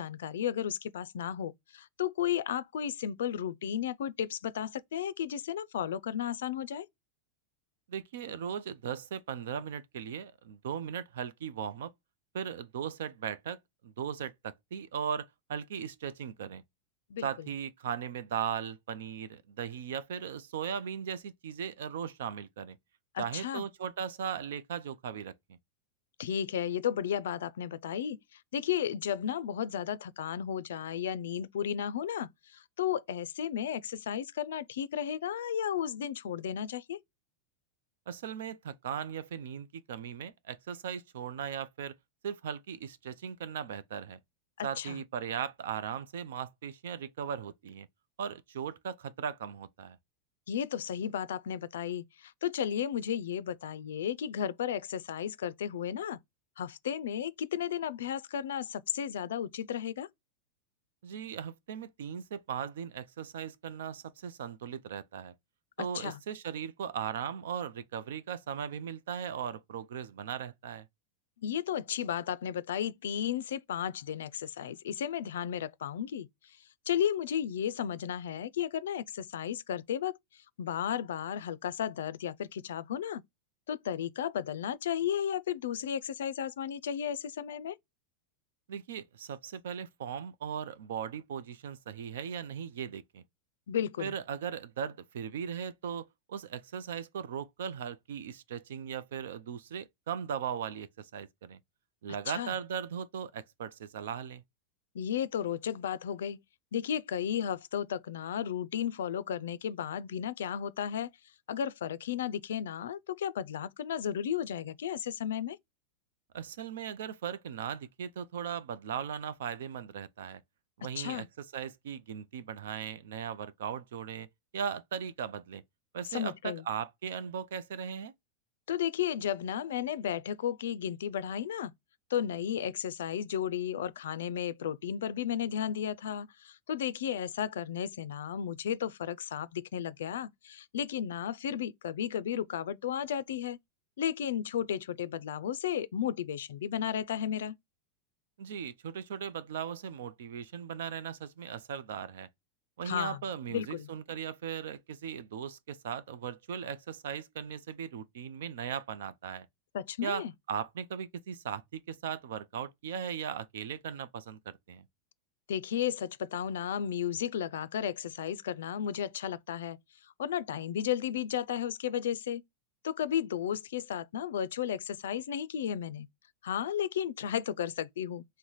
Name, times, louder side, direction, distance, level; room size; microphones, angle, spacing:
voice 1, 0.0-6.9 17.1-17.3 23.1-23.6 26.2-37.0 44.6-45.0 50.5-56.2 56.6-60.1 65.8-66.2 71.4-76.3 76.9-80.2 80.6-83.2 83.7-87.8 93.7-94.1 102.3-102.6 104.9-106.4 106.7-111.1 111.5-115.6 121.0-121.3 126.1-126.7 128.7-131.7 132.1-143.6 144.0-147.6 152.8-153.2 153.5-153.9 159.7-160.3 165.5-169.8 170.2-172.4 172.8-176.1 176.4-178.2, left 9 dB, 85° left, 0.3 m, -34 dB
voice 2, 7.9-11.9 12.3-13.6 13.8-16.6 17.2-22.8 23.2-25.3 38.1-41.9 42.2-44.2 44.6-47.9 48.2-50.0 61.0-65.3 65.8-70.9 88.7-93.2 94.0-101.6 102.0-104.4 116.3-120.4 120.8-124.3 124.5-125.6 125.9-128.1 148.4-152.3 152.8-159.5 160.0-164.8, right 8 dB, 80° right, 0.4 m, -38 dB
3.9 x 2.1 x 3.0 m
supercardioid pair, 130°, 0 cm